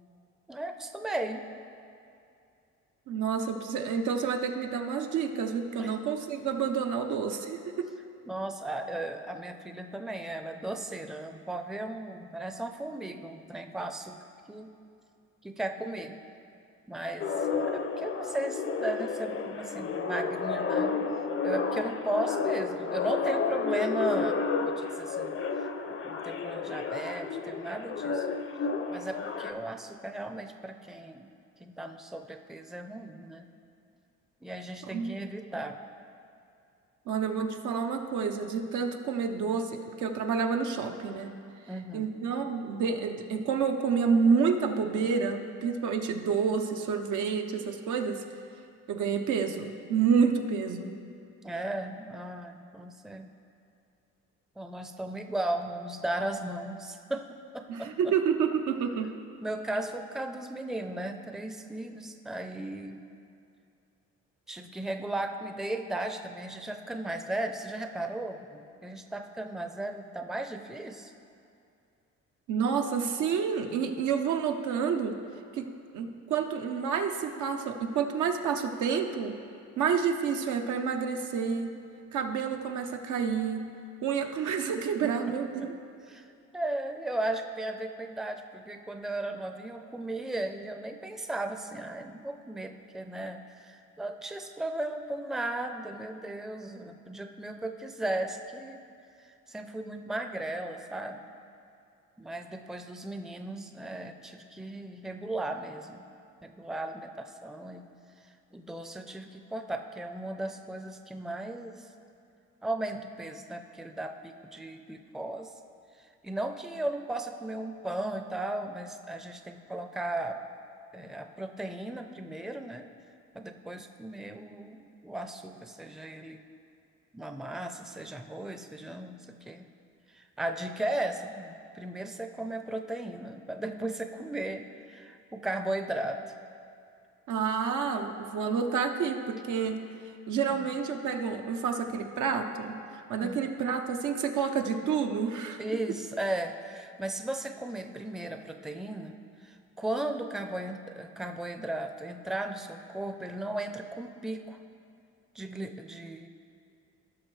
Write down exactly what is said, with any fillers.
É, acostumei. Nossa, eu preciso- então você vai ter que me dar umas dicas, viu? Porque eu não consigo abandonar o doce. Nossa, a, a- a minha filha também, ela é doceira. Pode ver, um, parece uma formiga, um trem com açúcar que, que quer comer. Mas é porque vocês devem ser assim, magrinha, né? Eu, é porque eu não posso mesmo. Eu não tenho problema, vou te dizer assim, não tenho problema de diabetes, não tenho nada disso. Mas é porque o açúcar realmente, para quem quem está no sobrepeso, é ruim, né? E aí a gente tem que evitar. Olha, eu vou te falar uma coisa, de tanto comer doce, porque eu trabalhava no shopping, né? Uhum. Então, de- como eu comia muita bobeira, principalmente doce, sorvete, essas coisas, eu ganhei peso, muito peso. É, ai, então você. Então nós estamos igual, vamos dar as mãos. Meu caso foi por causa dos meninos, né? Três filhos, aí tive que regular a comida e a idade também. A gente vai ficando mais velho, você já reparou? Que a gente está ficando mais velho, está mais difícil? Nossa, sim, e, e eu vou notando que quanto mais se passa, e quanto mais passa o tempo, mais difícil é para emagrecer, cabelo começa a cair, unha começa a quebrar, meu Deus. É, eu acho que tem a ver com a idade, porque quando eu era novinha eu comia e eu nem pensava assim, ai, não vou comer, porque, né? Não tinha esse problema por nada, meu Deus, eu podia comer o que eu quisesse, que sempre fui muito magrela, sabe? Mas depois dos meninos, é, tive que regular mesmo, regular a alimentação e o doce eu tive que cortar, porque é uma das coisas que mais aumenta o peso, né? Porque ele dá pico de glicose. E não que eu não possa comer um pão e tal, mas a gente tem que colocar é, a proteína primeiro, né? Para depois comer o, o açúcar, seja ele uma massa, seja arroz, feijão, não sei o quê. A dica é essa: primeiro você come a proteína, para depois você comer o carboidrato. Ah, vou anotar aqui, porque geralmente eu pego, eu faço aquele prato, mas daquele prato assim que você coloca de tudo. Isso, é. Mas se você comer primeiro a proteína, quando o carboidrato entrar no seu corpo, ele não entra com pico de, de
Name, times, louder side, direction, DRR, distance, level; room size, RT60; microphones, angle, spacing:
voice 1, 0.5-1.4 5.8-5.9 8.3-14.2 14.5-14.7 15.4-16.2 16.9-20.9 21.4-25.3 25.9-28.3 28.9-31.3 31.6-33.5 34.4-35.8 41.7-42.1 51.4-53.3 54.6-57.2 57.5-57.9 59.4-63.0 64.5-71.1 86.1-86.3 86.5-98.8 99.2-101.3 102.2-106.1 106.4-107.8 108.5-111.8 112.6-115.5 116.2-120.4 120.9-122.8 123.3-126.4 127.1-129.7 130.1-136.2 140.5-140.7 143.2-143.4 145.6-149.1 149.4-154.6 155.3-156.3, right 1 dB, ahead, 5 dB, 0.5 m, -36 dB
voice 2, 3.1-7.9 34.9-35.2 37.1-41.3 41.9-48.2 48.9-51.0 57.7-59.1 72.5-75.2 75.5-75.7 75.9-79.4 79.8-81.7 82.1-83.7 84.0-85.7 137.3-139.9 140.3-142.8 143.1-145.6, right 6 dB, 75° right, 5 dB, 0.8 m, -29 dB
sound 1, 17.2-29.5, left 5 dB, 45° left, 0.6 m, -31 dB
15.5 x 6.1 x 3.3 m, 2.5 s
cardioid pair, 90°, 30 cm